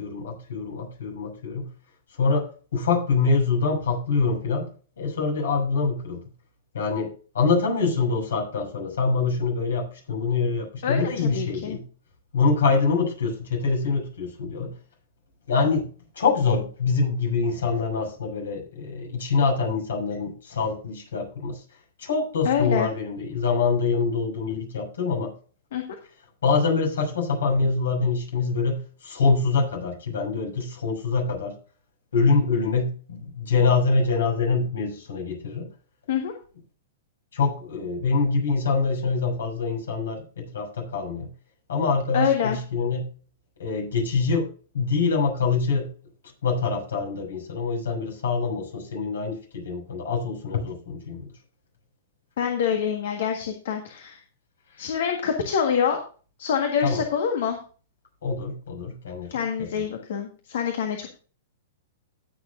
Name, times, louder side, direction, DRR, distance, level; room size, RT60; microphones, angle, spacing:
voice 1, 0.0-1.7 2.2-4.7 5.0-6.2 6.7-11.8 12.3-14.7 15.5-15.9 16.1-21.6 22.0-25.3 26.4-31.6 32.1-35.7 37.3-41.3 41.7-43.1 43.6-44.5 44.7-45.9 46.4-51.3 54.8-54.9 56.8-57.0 58.2-59.3, left 4 dB, 85° left, 1 dB, 6.0 m, -25 dB
voice 2, 10.8-11.8 22.4-22.9 25.7-25.8 36.1-36.3 42.1-42.6 52.4-54.2 54.8-56.0 56.4-57.6 59.3-61.1, left 7 dB, 70° left, 4 dB, 1.5 m, -25 dB
19.0 x 6.5 x 2.5 m, 0.38 s
hypercardioid pair, 125°, 0 cm